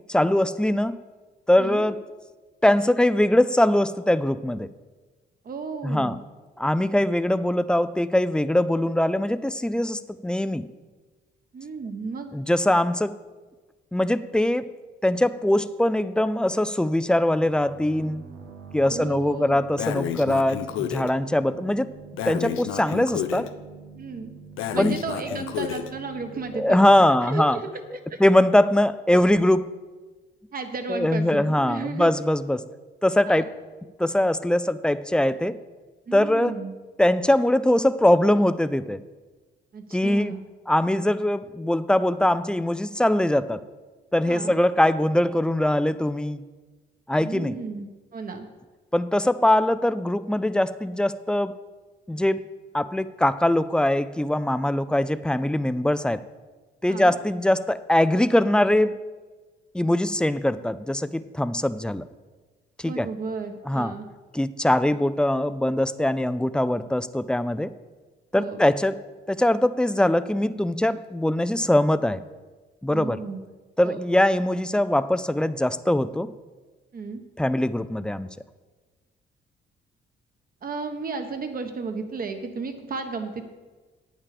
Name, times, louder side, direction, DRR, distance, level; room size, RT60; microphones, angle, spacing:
voice 1, 0.1-1.0 1.5-2.0 2.6-4.7 5.8-6.2 6.6-10.7 12.3-13.1 13.9-14.7 15.0-18.2 18.7-21.9 22.3-23.5 24.8-24.9 26.5-27.6 28.2-29.7 30.9-32.7 33.0-33.5 34.0-35.6 36.1-36.6 37.0-39.0 39.9-40.3 40.7-43.6 44.1-46.4 47.1-47.6 48.9-51.6 52.1-52.4 52.7-56.2 56.8-59.0 59.7-62.0 62.8-63.1 63.7-63.9 64.3-67.7 68.3-69.0 69.3-72.2 72.8-73.2 73.8-76.3 77.4-78.3, left 1 dB, 5° left, 13 dB, 0.5 m, -22 dB
voice 2, 5.4-6.1 11.5-12.3 18.9-19.6 24.0-24.3 24.7-27.7 28.1-28.2 30.5-32.1 33.3-33.4 36.1-36.7 39.7-40.4 44.3-44.6 47.2-48.5 56.9-57.2 62.8-64.1 68.3-68.6 72.9-73.4 73.8-74.0 76.9-77.2 80.6-83.4, right 4 dB, 45° right, 6 dB, 1.5 m, -34 dB
sound 1, 17.2-28.6, right 5 dB, 90° right, 1.0 m, -46 dB
Breathing, 19.8-21.1 22.2-23.5 24.6-25.9, left 10 dB, 90° left, 0.7 m, -30 dB
9.1 x 8.9 x 6.8 m, 1.3 s
cardioid pair, 90°, 20 cm